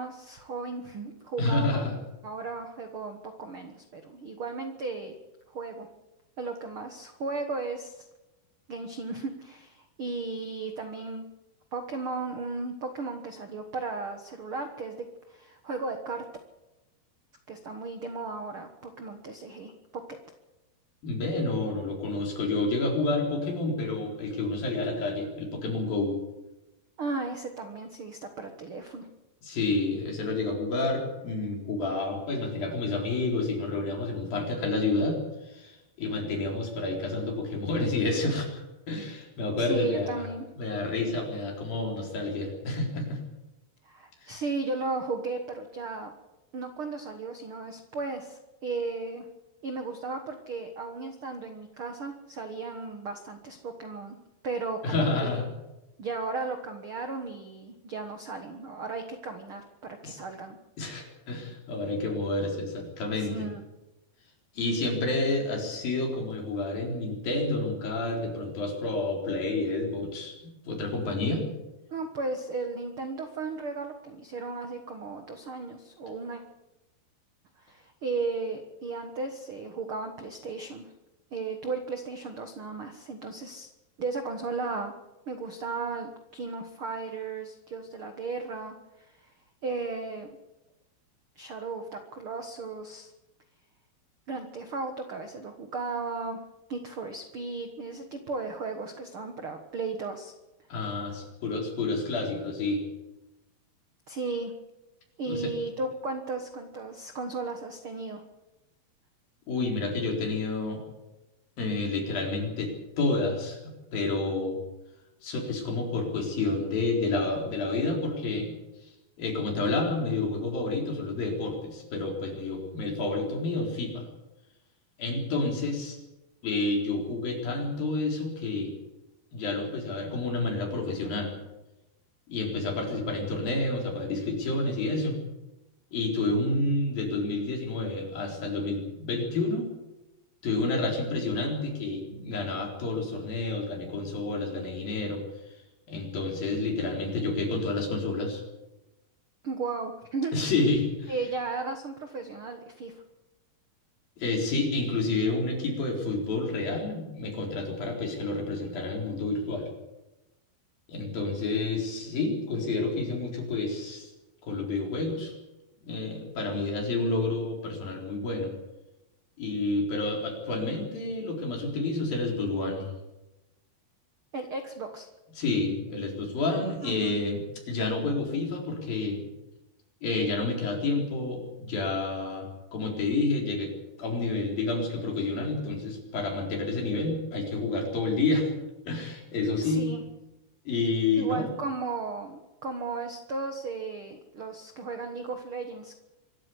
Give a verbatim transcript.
más joven jugaba, ahora juego un poco menos, pero igualmente juego. Lo que más juego es Genshin y también Pokémon, un Pokémon que salió para celular, que es de juego de cartas, que está muy de moda ahora, Pokémon T C G, Pocket. Ve, no, no lo conozco. Yo llegué a jugar Pokémon, pero el que uno salía a la calle, el Pokémon Go. Ah, ese también sí está para teléfono. Sí, ese lo llegué a jugar. mm, Jugaba, pues mantenía con mis amigos y nos reuníamos en un parque acá en la ciudad y manteníamos por ahí cazando Pokémones y eso. Me acuerdo, Sí, me yo da, también. me da risa, me da como nostalgia. Sí, yo lo jugué, pero ya no cuando salió, sino después. Eh, y me gustaba porque aún estando en mi casa salían bastantes Pokémon, pero como que ya ahora lo cambiaron y ya no salen, ¿no? Ahora hay que caminar para que salgan. Ahora hay que moverse, Sí. exactamente. Y siempre has sido como de jugar en Nintendo, nunca de pronto has probado Play, Xbox, otra compañía. No, pues el Nintendo fue un regalo que me hicieron hace como dos años o un año. Eh, y antes eh, jugaba en PlayStation. Eh, tuve el PlayStation dos nada más. Entonces, de esa consola me gustaba King of Fighters, Dios de la Guerra, eh, Shadow of the Colossus, Grand Theft Auto, que a veces lo jugaba, Need for Speed, ese tipo de juegos que estaban para Play dos. Ah, puros, puros clásicos, sí. Sí. O sea, ¿Y tú cuántas, cuántas consolas has tenido? uy, mira que yo he tenido eh, literalmente todas, pero so- es como por cuestión de, de la, de la vida, porque eh, como te hablaba, mi videojuego favorito son los de deportes, pero pues mi, el favorito mío es FIFA. Entonces, eh, yo jugué tanto eso que ya lo empecé a ver como una manera profesional y empecé a participar en torneos, a pagar inscripciones y eso. Y tuve un, de dos mil diecinueve hasta el dos mil veintiuno, tuve una racha impresionante que ganaba todos los torneos, gané consolas, gané dinero. Entonces, literalmente yo quedé con todas las consolas. Wow. Sí, Ya eras un profesional de FIFA. eh, sí, inclusive un equipo de fútbol real me contrató para pues, que lo representara en el mundo virtual. Entonces, sí, considero que hice mucho pues con los videojuegos. Eh, para mí ha sido un logro personal muy bueno. Y, pero actualmente lo que más utilizo es el Xbox One. El Xbox. Sí, el Xbox One. Ujú. Eh, ya no juego FIFA porque eh, ya no me queda tiempo. Ya, como te dije, llegué a un nivel, digamos que profesional. Entonces, para mantener ese nivel hay que jugar todo el día. Eso sí. Sí, Y igual no. como, como estos, eh, los que juegan League of Legends.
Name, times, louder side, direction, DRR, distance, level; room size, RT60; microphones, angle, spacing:
voice 1, 0.0-1.8 2.2-5.1 5.5-5.9 6.4-8.0 8.7-11.2 11.7-16.2 17.5-20.2 27.0-29.1 39.6-40.5 43.8-46.1 46.5-49.2 49.6-54.2 54.4-55.4 56.0-60.6 63.1-63.6 71.9-76.4 77.6-80.9 81.3-83.7 84.0-84.9 85.3-88.7 89.1-89.2 89.6-90.3 91.3-93.1 94.3-96.4 96.7-100.3 104.1-104.5 105.2-108.2 149.4-150.3 151.1-153.0 174.3-175.1 176.8-177.2 189.6-190.0 191.2-195.9, right 3 dB, 75° right, 6 dB, 1.2 m, -35 dB
voice 2, 1.4-1.9 21.0-26.1 29.4-40.2 40.6-43.2 44.2-44.4 54.8-55.5 60.0-60.2 60.8-63.5 64.5-71.5 100.7-102.8 105.2-105.5 109.5-110.8 111.6-112.7 113.0-114.6 115.2-118.6 119.2-124.1 125.0-126.0 126.4-128.7 129.3-131.3 132.3-135.2 135.9-139.7 140.4-145.6 145.9-148.4 150.3-151.1 154.2-159.7 160.9-164.1 164.4-165.3 165.8-168.5 169.4-172.9 175.4-179.2 180.0-182.5 182.7-183.7 184.0-188.5 188.9-189.9 190.7-191.5, left 3 dB, 60° left, 1 dB, 5.8 m, -29 dB
25.0 x 13.5 x 8.1 m, 1.0 s
omnidirectional pair, 4.8 m